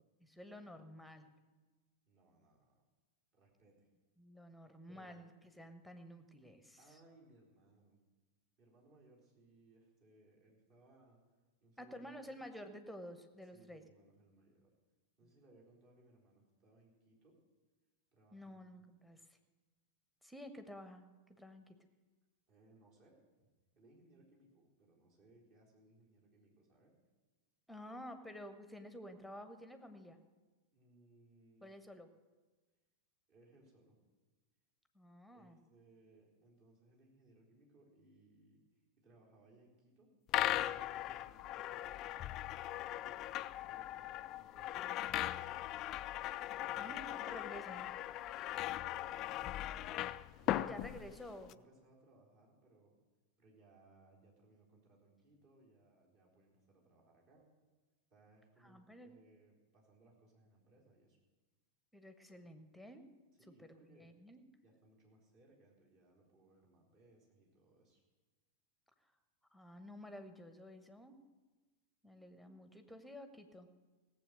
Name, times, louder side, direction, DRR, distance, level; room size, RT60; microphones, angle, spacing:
voice 1, 0.2-1.3 4.2-5.3 5.6-7.0 11.8-13.8 18.3-19.4 20.2-21.0 21.4-21.8 27.7-30.2 31.6-32.1 34.9-35.6 46.7-47.9 50.3-51.5 58.6-59.1 61.9-63.0 63.6-64.5 69.0-69.1 69.5-71.2 72.0-73.7, equal, ahead, 9 dB, 1.1 m, -51 dB
voice 2, 2.1-2.8 3.3-3.9 4.9-5.2 6.8-8.0 8.6-11.2 11.6-12.4 13.5-14.7 15.2-17.4 18.1-18.7 22.5-23.5 23.8-26.9 30.7-31.7 33.3-34.0 35.3-40.1 40.5-42.5 43.0-45.7 46.6-47.1 49.0-49.5 50.4-51.0 51.4-53.0 53.4-57.5 58.1-61.2 63.4-64.1 64.6-68.0, right 2 dB, 40° right, -2 dB, 4.0 m, -66 dB
sound 1, 40.3-51.5, left 14 dB, 35° left, 0.3 m, -39 dB
17.0 x 7.5 x 6.5 m, 1.2 s
figure-of-eight pair, 90°, 0 cm